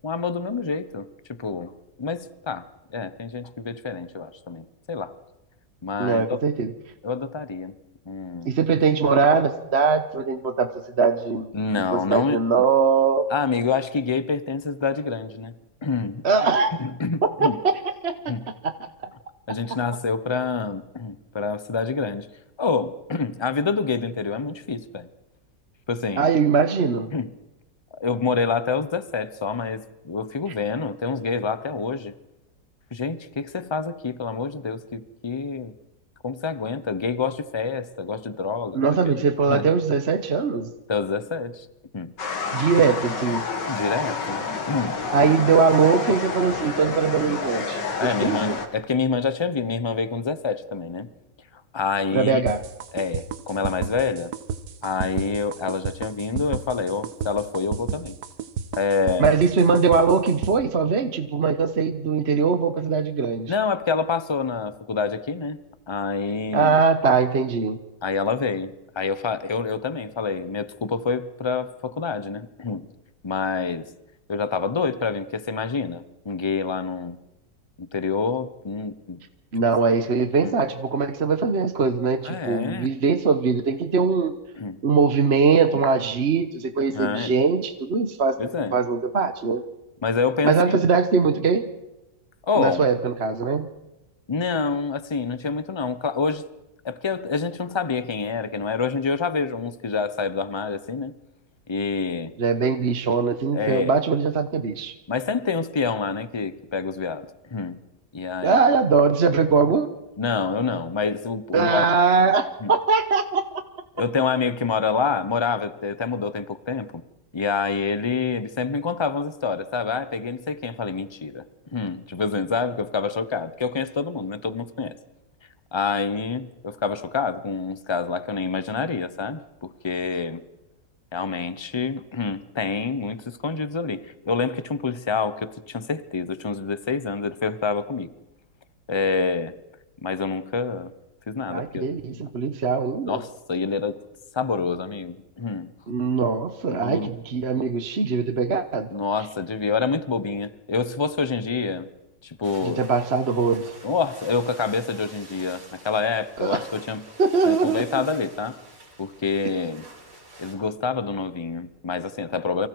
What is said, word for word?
Um amor do mesmo jeito. Tipo, mas tá. É, tem gente que vê diferente, eu acho também. Sei lá. Mas Não, com eu, certeza. eu adotaria. Hum. E você pretende morar na cidade? Você pretende voltar pra sua cidade, pra sua Não, cidade não. menor? Ah, amigo, eu acho que gay pertence à cidade grande, né? A gente nasceu pra, pra cidade grande. Oh, a vida do gay do interior é muito difícil, velho. Tipo assim, Ah, eu imagino. eu morei lá até os dezessete só, mas eu fico vendo, tem uns gays lá até hoje. Gente, o que que você faz aqui, pelo amor de Deus? Que, que... Como você aguenta? Gay gosta de festa, gosta de droga, Nossa, gosta amigo, de... você foi lá até os dezessete anos? Até os dezessete. Hum. Direto, assim. Direto. Hum. Aí deu a louca e você falou assim, então para Belo Horizonte. É, minha irmã... é porque minha irmã já tinha vindo. Minha irmã veio com dezessete também, né? Pra Aí, B H. é, como ela é mais velha, aí eu- ela já tinha vindo, eu falei, ó, se ela foi, eu vou também. É, Mas aí sua irmã deu a louca e foi, só veio? Tipo, mas cansei do interior, vou pra cidade grande. Não, é porque ela passou na faculdade aqui, né? Aí, Ah, tá, entendi. aí ela veio. Aí eu, fa... eu, eu também falei, minha desculpa foi pra faculdade, né? Mas eu já tava doido pra vir, porque você imagina, um gay lá no interior, hum, Não, é isso que eu ia pensar, tipo, como é que você vai fazer as coisas, né? Tipo, é, viver sua vida, tem que ter um, hum, um movimento, um agito, você conhecer é, gente, tudo isso faz, pois é. faz muita parte, né? Mas aí eu Mas na tua pensei, cidade tem muito gay? Na sua oh, época, no caso, né? não, assim, não tinha muito não. Cla- Hoje, é porque a gente não sabia quem era, quem não era. Hoje em dia eu já vejo uns que já saíram do armário, assim, né? E, Já é bem bichona, assim, você é, bate o olho e já sabe que é bicho. mas sempre tem uns peão lá, né, que, que pega os viados. Hum. E aí, Ai, adoro, você já pegou algum? não, eu não, mas o, o no- Ah! eu tenho um amigo que mora lá, morava, até mudou tem pouco tempo, e aí ele, ele sempre me contava umas histórias, sabe? Ah, peguei não sei quem. Eu falei, mentira. Hum, tipo assim, sabe? Que eu ficava chocado, porque eu conheço todo mundo, né? Todo mundo se conhece. Aí eu ficava chocado com uns casos lá que eu nem imaginaria, sabe? Porque realmente hum, tem muitos escondidos ali. Eu lembro que tinha um policial que eu t- tinha certeza, eu tinha uns dezesseis anos, ele flertava comigo. É, mas eu nunca fiz nada, Ai, que porque, delícia, policial, hein? nossa, e ele era saboroso, amigo. Hum, Nossa, ai, que, hum. que amigo chique, devia ter pegado. Nossa, devia. Eu era muito bobinha. Eu, se fosse hoje em dia, De tipo, ter passado o rodo. nossa, eu com a cabeça de hoje em dia, naquela época, eu acho que eu tinha tinha deitado ali, tá? Porque eles gostavam do novinho. Mas assim, até problema,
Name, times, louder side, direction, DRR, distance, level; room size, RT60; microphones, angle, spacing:
voice 1, 0.0-1.7 2.0-2.6 2.9-5.1 5.8-6.4 7.0-7.7 8.1-8.5 11.5-12.7 13.3-15.5 15.8-16.2 16.8-17.6 18.3-18.4 19.5-22.3 22.6-25.1 25.9-26.3 27.1-27.3 28.0-32.1 32.9-35.7 36.2-38.8 39.0-39.2 39.5-39.7 40.9-41.7 41.9-42.1 43.7-45.3 48.0-51.1 51.7-52.4 52.9-54.3 54.8-58.2 58.7-59.3 63.5-65.6 65.9-66.8 68.0-72.9 73.2-73.9 74.3-77.2 77.8-79.2 80.4-80.5 82.2-82.9 84.6-84.8 86.9-87.3 88.4-88.8 90.0-90.8 92.4-92.8 94.3-96.4 96.8-101.1 101.7-102.3 103.5-104.0 105.1-107.8 108.1-108.7 110.2-111.9 112.6-112.7 114.0-117.0 117.3-121.5 121.7-125.0 125.7-130.4 131.1-138.1 138.9-139.5 140.0-140.9 141.3-142.2 143.0-144.0 144.3-145.7 146.7-147.1 148.9-151.9 152.2-152.9 153.8-157.1 157.4-158.6 159.0-159.9 160.4-162.7, left 5 dB, 35° left, 14 dB, 0.4 m, -27 dB
voice 2, 6.0-6.7 8.4-11.5 11.9-13.3 16.2-16.7 17.2-17.7 18.0-18.2 18.6-18.9 26.2-27.1 38.7-40.7 42.5-43.4 45.1-47.8 48.2-48.6 52.1-52.6 59.2-63.5 66.5-67.8 79.5-84.4 84.8-88.4 88.7-89.6 90.4-91.7 92.5-93.7 102.4-104.9 108.4-109.9 111.5-113.4 141.5-143.2 145.9-148.9 152.6-153.7 156.4-156.6 157.2-158.0, right 5 dB, 40° right, 8 dB, 1.2 m, -21 dB
sound 1, 42.2-48.7, left 4 dB, 75° left, 2.6 m, -29 dB
sound 2, 52.5-60.5, right 7 dB, 60° right, 1.5 m, -31 dB
sound 3, 152.4-160.5, right 2 dB, 80° right, 6.0 m, -47 dB
29.0 x 25.0 x 4.7 m, 0.96 s
omnidirectional pair, 1.9 m